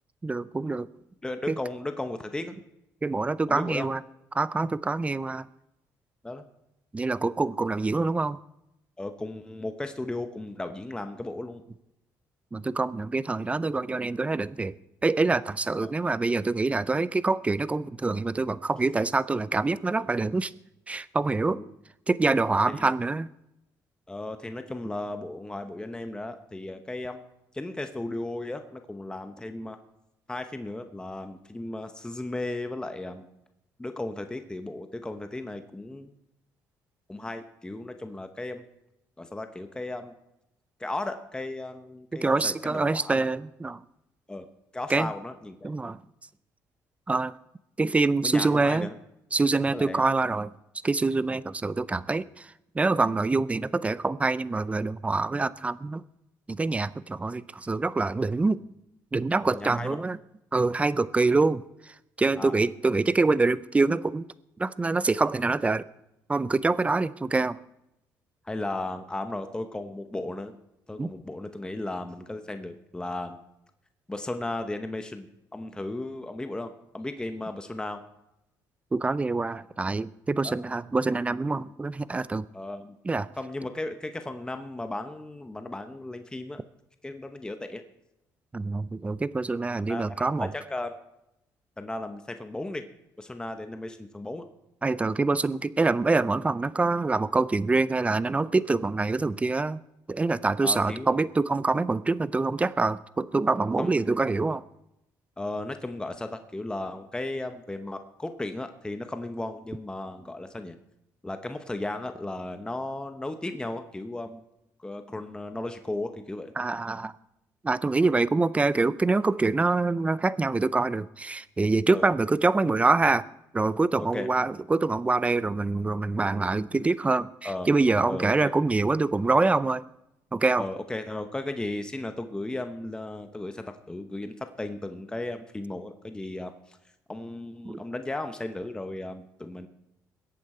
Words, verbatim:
Được, cũng được. Đứa đứa Cái con đứa con của thời tiết á. cái bộ đó tôi Không biết có bộ nghe đó. qua, có có tôi có nghe qua. Đó, đó. Vậy là cũng cùng cùng đạo diễn luôn đúng không? Ở cùng một cái studio, cùng đạo diễn làm cái bộ luôn. Mà tôi công nhận cái thời đó tôi coi John M tôi thấy đỉnh thiệt. Ấy ấy là thật sự nếu mà bây giờ tôi nghĩ lại tôi thấy cái cốt truyện nó cũng bình thường, nhưng mà tôi vẫn không hiểu tại sao tôi lại cảm giác nó rất là đỉnh. Không hiểu. Chắc do đồ họa âm Thì thanh nữa. ờ, thì nói chung là bộ ngoài bộ John M ra thì cái um, chính cái studio ấy á, nó cùng làm thêm uh, hai phim nữa là phim uh, Suzume với lại uh, đứa con thời tiết. Thì bộ đứa con thời tiết này cũng cũng hay, kiểu nói chung là cái um, gọi sao ta, kiểu cái um, cái art á, cái um, Cái cái, cái, cái, cái O S T nó. Ờ, cái art cái style của nó nhìn đúng rồi. Ờ, cái phim Suzume Suzume tôi coi qua rồi. Cái Suzume thật sự tôi cảm thấy nếu mà phần nội dung thì nó có thể không hay, nhưng mà về đồ họa với âm thanh nó, những cái nhạc của trời ơi thật sự rất là đỉnh đỉnh đốc của trần luôn á. Ừ, hay cực kỳ luôn. Chứ à. tôi nghĩ tôi nghĩ chắc cái When the Dream Kill nó cũng nó, nó sẽ không thể nào nó tệ. Thôi mình cứ chốt cái đó đi, ok không? Hay là à rồi tôi còn một bộ nữa tôi còn một bộ nữa tôi nghĩ là mình có thể xem được là Persona the Animation. Ông thử ông biết bộ đó không? Ông biết game uh, Persona không? Tôi có nghe qua tại cái Persona à. Persona năm đúng không? À, từ ờ, yeah. Không, nhưng mà cái cái cái phần năm mà bản mà nó bản lên phim á, cái đó nó dở tệ. À, cái Persona hình như là có một chắc uh, thành ra là mình xem phần bốn đi, Persona the Animation phần bốn á. Hay từ cái Persona cái ấy là ấy là mỗi phần nó có là một câu chuyện riêng hay là nó nói tiếp từ phần này với phần kia á? Ấy là tại tôi ờ, sợ thì... tôi không biết, tôi không có mấy phần trước nên tôi không chắc là tôi bao phần bốn liền tôi có hiểu không? Ờ, nói chung gọi sao ta, kiểu là cái về mặt cốt truyện á thì nó không liên quan, nhưng mà gọi là sao nhỉ, là cái mốc thời gian á là nó nối tiếp nhau á, kiểu um, chronological á, kiểu kiểu vậy. À, à, à tôi nghĩ như vậy cũng ok, kiểu cái nếu cốt truyện nó, nó khác nhau thì tôi coi được. Thì vậy trước mắt mình cứ chốt mấy buổi đó ha, rồi cuối tuần okay. hôm qua cuối tuần hôm qua đây rồi mình rồi mình bàn lại chi tiết hơn. Ờ, chứ bây giờ ông ờ. kể ra cũng nhiều quá tôi cũng rối ông ơi. Ok không? Ờ, ok, ờ, có cái gì xin là tôi gửi um, tôi gửi sẽ tập tự gửi danh sách tên từng cái um, phim một, cái gì uh, ông ông đánh giá ông xem thử rồi uh, tụi mình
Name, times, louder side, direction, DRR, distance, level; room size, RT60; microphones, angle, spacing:
voice 1, 0.2-0.9 1.5-1.6 3.0-4.0 4.3-5.5 6.9-8.4 12.5-14.8 15.0-20.5 20.9-21.6 22.1-23.3 42.1-43.8 44.9-45.1 45.6-46.0 47.1-47.3 47.8-48.9 49.3-50.5 50.8-56.0 56.5-58.6 59.1-60.2 60.5-64.2 64.6-65.8 66.3-67.6 71.0-71.1 78.9-82.5 83.0-83.3 88.5-90.5 94.8-99.8 100.1-104.6 116.6-117.1 117.6-123.3 123.5-129.8 130.3-130.7 137.6-137.8, right 3 dB, 15° right, 18 dB, 0.5 m, -25 dB
voice 2, 1.2-2.5 3.5-3.9 6.2-6.4 9.0-11.6 15.8-15.9 20.0-20.1 21.5-21.7 22.7-22.9 24.1-27.2 27.5-29.8 30.3-33.2 33.8-36.1 37.1-38.6 39.2-40.1 40.8-43.2 44.3-44.5 44.7-45.7 48.2-48.9 49.7-50.0 51.3-51.4 59.4-60.0 62.4-62.5 68.4-70.6 70.9-73.4 74.1-78.0 80.4-80.5 82.5-83.0 83.4-86.6 87.0-87.8 89.9-90.9 91.8-92.8 93.2-94.5 100.6-101.2 103.8-103.9 105.4-110.8 111.2-114.4 114.8-116.5 121.9-122.1 124.1-124.3 127.4-127.7 128.1-128.5 130.6-136.8 137.1-139.7, left 2 dB, 10° left, 7 dB, 0.9 m, -35 dB
21.5 x 8.6 x 4.3 m, 0.85 s
cardioid pair, 100°, 7 cm